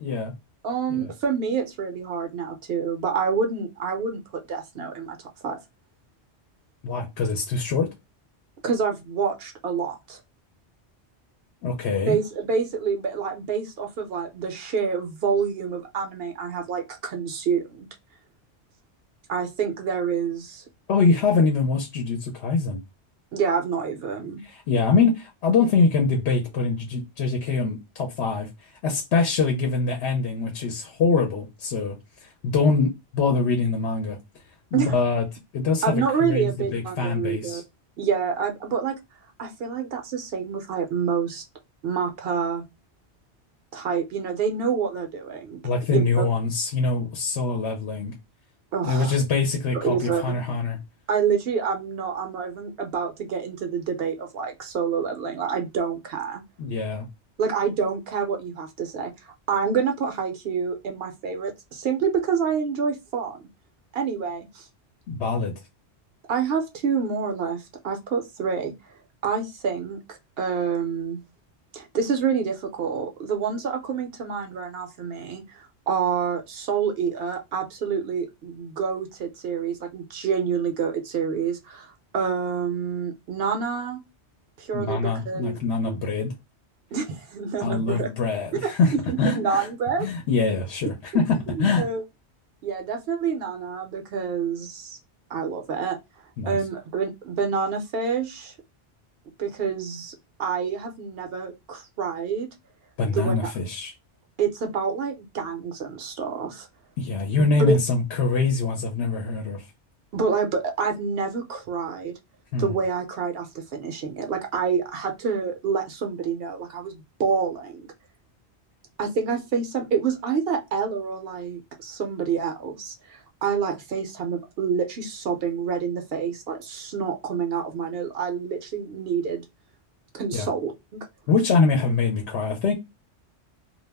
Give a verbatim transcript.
Yeah. Um, Yeah. for me, it's really hard now too, but I wouldn't, I wouldn't put Death Note in my top five Why? Because it's too short? because I've watched a lot. Okay. Bas basically, ba- like based off of like the sheer volume of anime I have like consumed, I think there is. Oh, you haven't even watched Jujutsu Kaisen. Yeah, I've not even. Yeah, I mean, I don't think you can debate putting J J K on top five, especially given the ending, which is horrible. So don't bother reading the manga. But it does have I'm a not really a crazy big big manga fan reader. base. Yeah, I, but like I feel like that's the same with like most mappa type. You know, they know what they're doing. Like the You new know, ones, you know, Solo Leveling, uh, which is ugh, basically a not copy of Hunter even. x Hunter. I literally, I'm not, I'm not even about to get into the debate of like solo leveling. Like, I don't care. Yeah. Like, I don't care what you have to say. I'm gonna put Haikyuu in my favorites simply because I enjoy fun. Anyway, Valid. I have two more left. I've put three. I think um this is really difficult. The ones that are coming to mind right now for me are Soul Eater, absolutely goated series, like genuinely goated series. Um, Nana, purely Nana, because like Nana bread. I Nana love bread. bread. You mean naan bread? Yeah, sure. Um, yeah, definitely Nana because I love it. Nice. Um, ban Banana Fish because I have never cried the way Banana I, fish. it's about like gangs and stuff. Yeah, you're But naming it, some crazy ones I've never heard of. but like, but I've never cried the Hmm. way I cried after finishing it. Like I had to let somebody know. Like I was bawling. I think I FaceTime. It was either Ella or like somebody else. I like FaceTime them, literally sobbing, red in the face, like snot coming out of my nose. I literally needed Yeah. consoling. Which anime have made me cry? I think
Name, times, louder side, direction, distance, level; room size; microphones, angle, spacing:
voice 1, 0.0-0.3 0.9-1.1 6.8-7.9 11.6-12.2 20.9-22.8 24.4-28.5 28.8-34.2 34.7-35.2 35.5-37.6 45.6-48.1 48.8-50.8 56.6-57.1 65.1-65.5 84.7-86.3 87.6-89.7 90.0-91.8 96.4-96.6 103.0-103.9 107.0-109.7 112.5-112.8 130.3-130.5 131.3-132.7, left 4 dB, 70° left, 0.9 m, -24 dB
voice 2, 0.6-4.2 4.5-5.2 5.4-5.6 8.6-10.2 12.1-17.9 19.3-20.6 23.3-24.4 34.7-35.0 35.8-37.6 38.0-39.0 39.4-41.4 41.8-42.6 43.7-45.6 45.9-46.3 48.7-49.2 49.7-50.4 51.1-56.4 57.4-63.5 63.9-64.6 66.3-68.7 69.2-71.2 71.7-84.0 84.6-85.6 85.9-86.0 86.9-88.1 89.1-90.1 91.6-92.0 92.6-95.0 95.3-96.0 96.5-98.5 99.4-100.1 100.4-102.5 103.1-103.4 104.4-106.7 107.4-107.8 110.1-112.1 112.6-117.9 119.0-129.4 130.1-131.0, right 6 dB, 65° right, 0.8 m, -27 dB
2.3 x 2.1 x 3.3 m
omnidirectional pair, 1.2 m